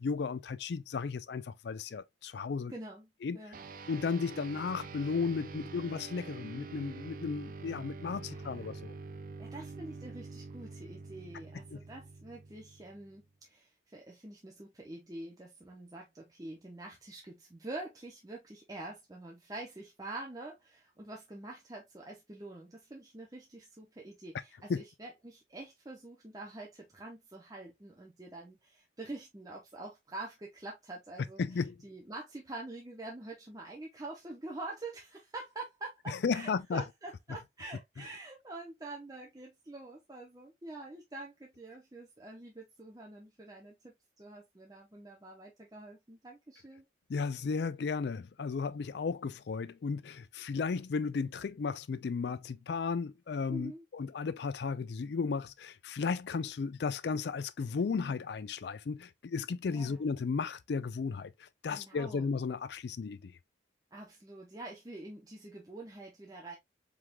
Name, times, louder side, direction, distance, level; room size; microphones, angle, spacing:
voice 1, 0.0-2.7 3.2-3.4 3.9-9.0 11.7-11.8 24.7-24.8 31.4-31.8 36.1-36.8 47.1-63.4, left 5 dB, 65° left, 0.4 m, -34 dB
voice 2, 2.7-3.1 3.3-3.6 8.2-8.9 9.4-31.4 31.8-46.8 53.5-53.8 59.7-60.0 61.7-62.3 63.9-66.6, right 2 dB, 20° right, 0.7 m, -46 dB
sound 1, 3.5-13.3, right 3 dB, 45° right, 0.4 m, -46 dB
4.7 x 3.7 x 2.2 m
head